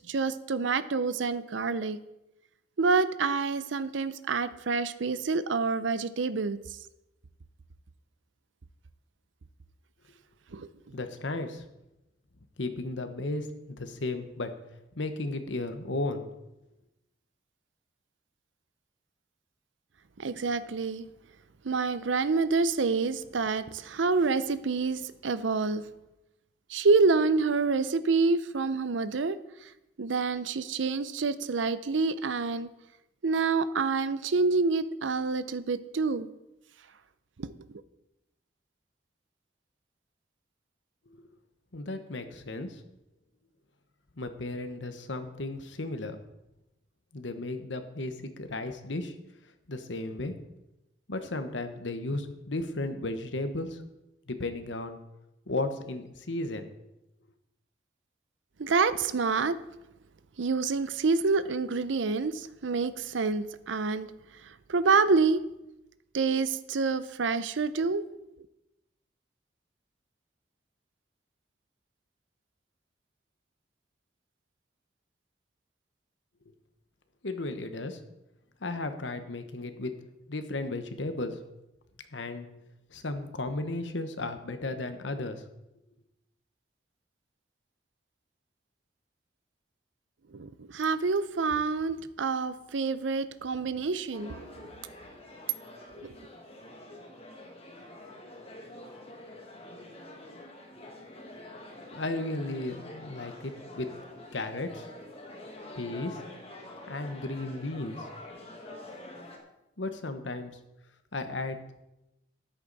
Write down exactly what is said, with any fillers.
just tomatoes and garlic. But I sometimes add fresh basil or vegetables. That's nice. Keeping the base the same but making it your own. Exactly. My grandmother says that's how recipes evolve. She learned her recipe from her mother, then she changed it slightly, and now I'm changing it a little bit too. That makes sense. My parent does something similar. They make the basic rice dish the same way, but sometimes they use different vegetables depending on what's in season. That's smart. Using seasonal ingredients makes sense and probably tastes uh, fresher too. It really does. I have tried making it with different vegetables, and some combinations are better than others. Have you found a favorite combination? I really like it with carrots, peas, and green beans, but sometimes I add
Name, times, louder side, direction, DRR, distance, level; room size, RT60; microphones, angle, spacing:
voice 1, 0.1-2.0 2.8-6.6 10.5-10.7 20.2-21.1 21.6-25.8 26.7-29.4 30.0-32.7 33.2-36.3 37.4-37.6 58.6-59.6 60.4-64.1 64.4-65.4 66.1-68.0 90.3-94.5 96.0-96.1, right 4 dB, 90° right, 14 dB, 0.6 m, -27 dB
voice 2, 10.9-11.6 12.6-14.5 15.0-16.3 41.7-42.8 44.2-46.2 47.1-49.2 49.7-50.4 51.1-53.8 54.3-55.0 55.5-56.7 77.2-78.0 78.6-79.9 80.3-81.4 82.1-82.5 82.9-85.4 101.3-101.5 101.9-103.9 104.3-104.9 105.7-106.2 106.9-108.1 109.8-110.6 111.1-111.6, left 2 dB, 80° left, 8 dB, 1.2 m, -34 dB
sound 1, 94.1-109.4, left 1 dB, 30° left, 1.8 m, -46 dB
13.0 x 10.5 x 4.1 m, 0.92 s
head